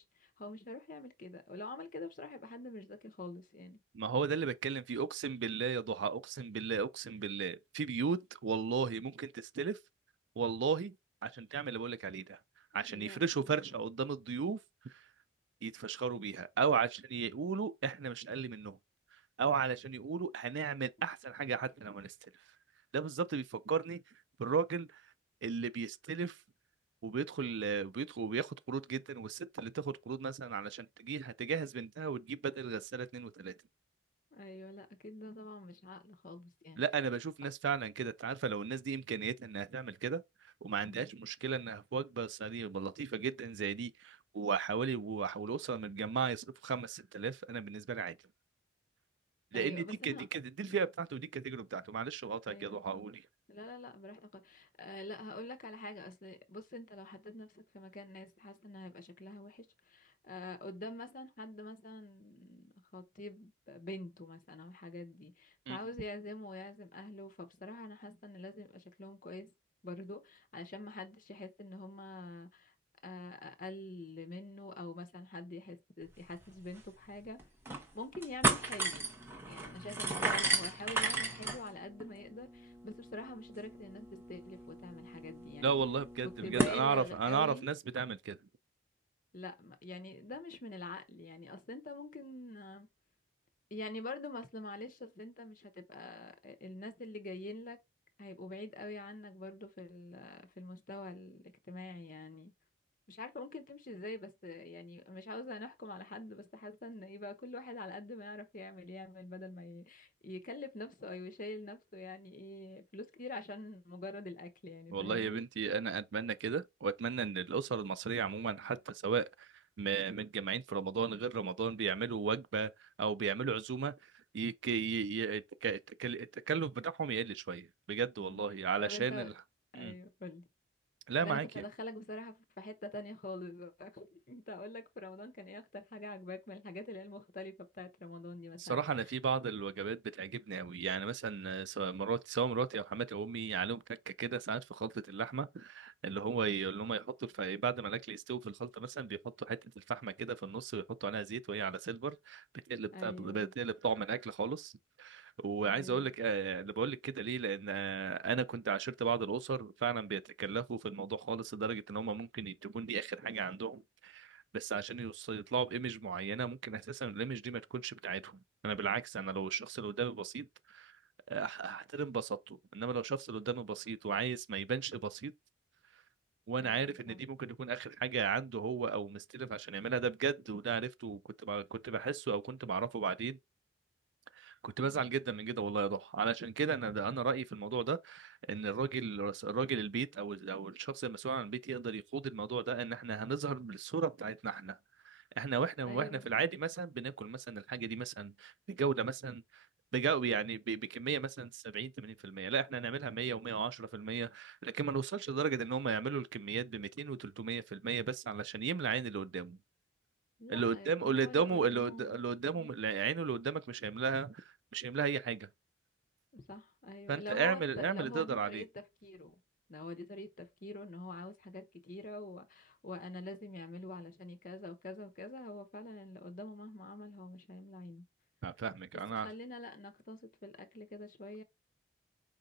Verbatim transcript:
هو مش هيروح يعمل كده، ولو عمل كده بصراحة يبقى حد مش ذكي خالص يعني. ما هو ده اللي بتكلم فيه، اقسم بالله يا ضحى، اقسم بالله اقسم بالله في بيوت والله ممكن تستلف، والله عشان تعمل اللي بقول لك عليه ده، عشان لا. يفرشوا فرشه قدام الضيوف يتفشخروا بيها، او عشان يقولوا احنا مش اقل منهم، او علشان يقولوا هنعمل احسن حاجه حتى لما نستلف. ده بالظبط بيفكرني بالراجل اللي بيستلف وبيدخل وبيدخل وبياخد قروض جدا، والست اللي تاخد قروض مثلا علشان تجي تجهز بنتها وتجيب بدل غساله اتنين وتلاته. ايوه، لا اكيد ده طبعا مش عقل خالص يعني. لا انا بشوف ناس فعلا كده، انت عارفه لو الناس دي امكانيتها انها تعمل كده وما عندهاش مشكله انها في وجبه سريعه لطيفه جدا زي دي، وحوالي وحول اسره متجمعه يصرفوا خمس ست الاف، انا بالنسبه لي عادي. لان ايوه دي بس ك- دي انا. ك- دي الفئه بتاعته ودي الكاتيجوري بتاعته. معلش بقاطعك كده ايوه فاهمة. وهقول لا لا لا براحتك خالص. آه لا، هقول لك على حاجة. اصل بص، انت لو حطيت نفسك في مكان ناس حاسة ان هيبقى شكلها وحش، آه قدام مثلا حد مثلا خطيب بنته مثلا او الحاجات دي، ايه. فعاوز يعزمه ويعزم اهله، فبصراحة انا حاسة ان لازم يبقى شكلهم كويس برضو، علشان ما حدش يحس ان هما آه، اقل منه، او مثلا حد يحس يحسس بنته بحاجة. ممكن يعمل حلو يعني، انا شايفه ان هو هو يحاول يعمل حلو على قد ما يقدر، بس بصراحه مش لدرجه ان الناس تستهلف وتعمل الحاجات دي لا يعني. والله بجد بجد، انا اعرف وبتبالغ انا اعرف قوي. ناس بتعمل كده. لا ما- يعني ده مش من العقل يعني. اصل انت ممكن آه، يعني برضو، ما اصل معلش، اصل انت مش هتبقى الناس اللي جايين لك هيبقوا بعيد قوي عنك برضو في ال- في المستوى الاجتماعي يعني. مش عارفة ممكن تمشي ازاي، بس يعني مش عاوزة نحكم على حد، بس حاسة ان يبقى كل واحد على قد ما يعرف يعمل يعمل، بدل ما ي- يكلف نفسه او يشيل نفسه يعني ايه فلوس كتير عشان مجرد الاكل يعني، والله يا فاهمني؟ بنتي انا اتمنى كده، واتمنى ان الاسر المصريه عموما حتى سواء م- متجمعين في رمضان غير رمضان بيعملوا وجبه او بيعملوا عزومه، يك... ي... ي... التك- التكل- التكلف بتاعهم يقل شويه بجد والله طب علشان انت. ال... مم. ايوه قولي. لا لا انا كنت معاك يعني. ادخلك بصراحة في حتة تانية خالص بقى. انت اقول لك في رمضان كان ايه اكتر حاجة عجباك من الحاجات اللي هي المختلفة بتاعت رمضان دي مثلا؟ الصراحه انا في بعض الوجبات بتعجبني قوي، يعني مثلا سواء مراتي سواء مراتي او حماتي او امي عليهم تكه كده ساعات في خلطه اللحمه، اللي هو ي- اللي هم يحطوا الف... بعد ما الاكل يستوي في الخلطه مثلا بيحطوا حته الفحمه كده في النص ويحطوا عليها زيت وهي على سيلفر، بتقلب ايوه بتقلب طعم الاكل خالص. وعايز اقول ايوه لك آه، اللي بقول لك كده ليه، لان آه، انا كنت عاشرت بعض الاسر فعلا بيتكلفوا في الموضوع خالص لدرجه ان هم ممكن تكون دي اخر حاجه عندهم، بس عشان يوص- يطلعوا بايمج معينه ممكن اساسا الايمج دي ما تكونش بتاعتهم. انا بالعكس، انا لو الشخص اللي قدامي بسيط آه، احترم بساطته، انما لو الشخص اللي قدامي بسيط وعايز ما يبانش بسيط، وانا ايوه عارف ان دي فاهم. ممكن تكون اخر حاجه عنده هو او مستلف عشان يعملها، ده بجد وده عرفته وكنت ب- كنت بحسه او كنت بعرفه بعدين، كنت بزعل جدا من كده والله يا ضحى. علشان كده انا ده انا رايي في الموضوع ده ان الراجل الراجل البيت او او الشخص المسؤول عن البيت يقدر يقود الموضوع ده، ان احنا هنظهر بالصوره بتاعتنا احنا، احنا واحنا واحنا في ايوه العادي مثلا بناكل مثلا الحاجه دي مثلا بجوده مثلا بجو يعني ب- بكميه مثلا سبعين ثمانين في المية، لا احنا هنعملها مية و110%، لكن ما نوصلش لدرجه ان هم يعملوا الكميات ب ميتين و300% بس علشان يملى عين اللي قدامه. اللي لا، قدام يكون اللي برضو قدامه اللي قد- اللي عندهم. قدامه عينه اللي قدامك مش هيملاها، مش هيملاها اي حاجه. صح ايوه، فانت لو هو الت... اعمل اعمل لو اللي هو دي تقدر عليه. طريقة تفكيره. لو هو دي طريقة تفكيره ان هو عاوز حاجات كتيرة و... وانا لازم يعمله علشان كذا وكذا وكذا، هو فعلا اللي قدامه مهما عمل هو مش هيملى عينه. فاهمك بس انا. خلينا لا نقتصد في الاكل كده شوية.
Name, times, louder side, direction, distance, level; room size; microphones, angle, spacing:
voice 1, 0.0-3.8 12.9-13.2 13.5-13.7 34.3-36.8 40.8-41.1 49.5-50.2 50.7-50.9 52.5-53.0 53.5-69.5 69.8-72.7 73.0-77.4 77.9-79.1 79.5-85.8 86.4-87.7 89.3-92.9 93.7-97.8 98.2-102.5 103.1-115.4 128.2-128.4 128.8-129.3 129.7-130.5 131.2-138.9 152.9-153.5 155.7-156.1 176.6-177.2 195.8-196.4 210.4-212.2 212.5-212.7 216.3-219.4 219.7-228.1 229.1-231.4, left 2 dB, 45° left, 0.8 m, -46 dB
voice 2, 3.9-9.8 10.4-11.0 11.2-12.4 12.7-14.6 15.6-18.8 19.4-22.1 22.9-24.0 24.4-25.0 25.4-26.4 27.0-33.5 36.8-40.2 40.6-48.2 49.5-53.2 65.7-65.8 85.6-88.4 114.9-119.5 119.8-122.7 123.0-123.9 124.3-129.3 129.7-129.9 131.1-131.6 138.6-154.7 155.0-170.9 171.3-175.3 176.5-183.4 184.4-194.8 195.1-199.6 199.9-209.6 210.5-214.4 214.7-215.5 217.1-218.6 228.4-229.3, right 6 dB, 75° right, 0.4 m, -35 dB
sound 1, 76.4-76.5 76.8-76.9 77.4-77.8 78.1-86.8, right 2 dB, 10° right, 0.9 m, -36 dB
5.0 x 2.8 x 3.8 m
head